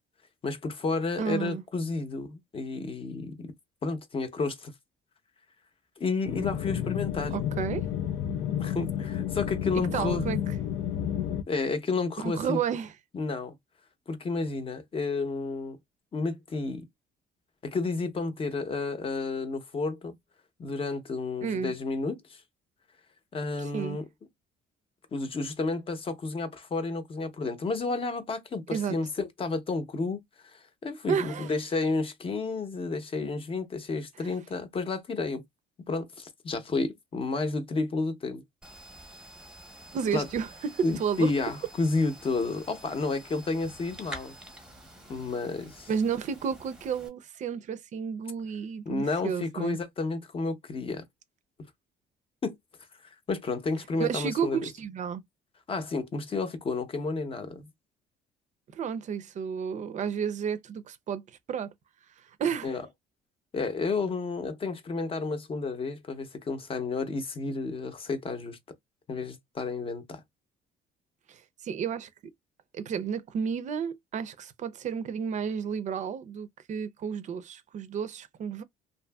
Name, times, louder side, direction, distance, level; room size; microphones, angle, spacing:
voice 1, 0.4-3.4 3.8-4.7 6.0-7.3 8.6-10.2 11.5-12.6 13.1-13.5 14.1-15.8 16.1-16.8 17.6-20.1 20.6-22.4 23.3-24.0 25.1-35.4 35.9-38.4 40.1-40.3 40.8-44.3 45.1-45.9 48.9-51.0 52.4-52.6 53.3-54.6 55.7-57.7 62.6-62.8 63.5-68.6 69.1-70.2, left 3 dB, 35° left, 0.7 m, -31 dB
voice 2, 1.2-1.6 7.3-7.8 9.7-10.6 12.2-13.0 21.4-21.8 23.6-24.0 28.7-29.0 31.1-31.5 34.2-34.3 39.9-41.3 45.9-49.8 53.9-55.2 58.7-61.2 61.5-61.7 62.2-62.7 71.3-72.1 72.7-78.6, right 7 dB, 45° right, 0.5 m, -32 dB
sound 1, 6.2-11.4, left 10 dB, 80° left, 0.4 m, -31 dB
sound 2, 38.6-47.1, right 1 dB, 5° right, 0.8 m, -48 dB
2.6 x 2.6 x 2.2 m
cardioid pair, 110°, 17 cm